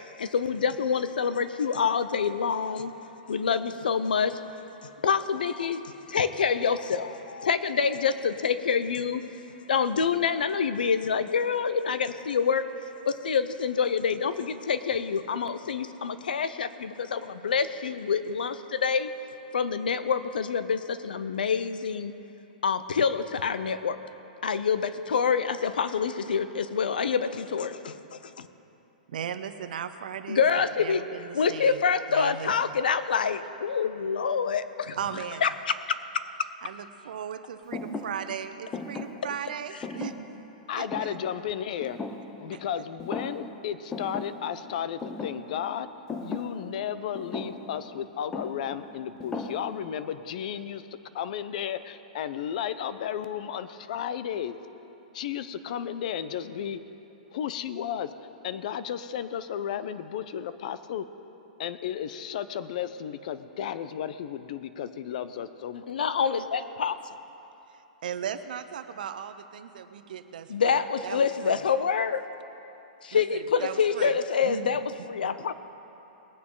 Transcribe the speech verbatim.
And so we definitely want to celebrate you all day long. We love you so much. Pastor Vicky, take care of yourself. Take a day just to take care of you. Don't do nothing. I know you're busy. Like, girl, you know, I got to see your work. But still, just enjoy your day. Don't forget to take care of you. I'm going to send you, I'm going to cash app you because I want to bless you with lunch today from the network because you have been such an amazing um, pillar to our network. I yield back to Tori. I see Apostle Alicia's here as well. I yield back to you, Tori. Man, listen, our Friday. Girl, she be, when she first started talking, I'm like, oh, Lord. Oh, man. I look forward to Freedom Friday. It's Freedom Friday. I got to jump in here because when it started, I started to think, God, you never leave us without a ram in the bush. Y'all remember Jean used to come in there and light up that room on Fridays. She used to come in there and just be who she was. And God just sent us a ram in the bush with an apostle. And it is such a blessing because that is what he would do because he loves us so much. Not only is that possible. And let's not talk about all the things that we get that's free. That was, that listen, was that's her word. She can put a t-shirt that says that was free. I promise.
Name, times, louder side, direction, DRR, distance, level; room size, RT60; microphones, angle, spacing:
voice 1, 0.2-2.9 3.3-4.4 5.0-5.8 6.1-9.2 9.7-12.6 13.1-19.1 19.5-22.1 22.6-24.0 24.4-28.5 30.3-31.0 31.3-35.0 35.4-35.7 65.9-67.0 70.5-72.2 73.0-74.8 75.1-75.5, left 6 dB, 90° left, 12 dB, 0.8 m, -26 dB
voice 2, 29.1-31.8 32.1-32.7 35.0-35.4 36.6-40.2 40.8-41.2 42.5-42.6 68.0-70.8 71.0-71.6 73.1-74.2 74.4-74.7 75.2-75.3, right 8 dB, 70° right, 10 dB, 0.9 m, -37 dB
Thump thud, 37.7-42.7 43.0-43.6 43.9-50.0, left 3 dB, 10° left, 0.7 m, -38 dB
voice 3, 40.7-42.0 42.4-45.9 46.2-50.8 51.1-54.6 55.1-56.8 57.3-58.1 58.4-61.0 61.6-65.8, left 9 dB, 55° left, 12 dB, 0.7 m, -33 dB
21.0 x 9.4 x 3.9 m, 3.0 s
hypercardioid pair, 145°, 5 cm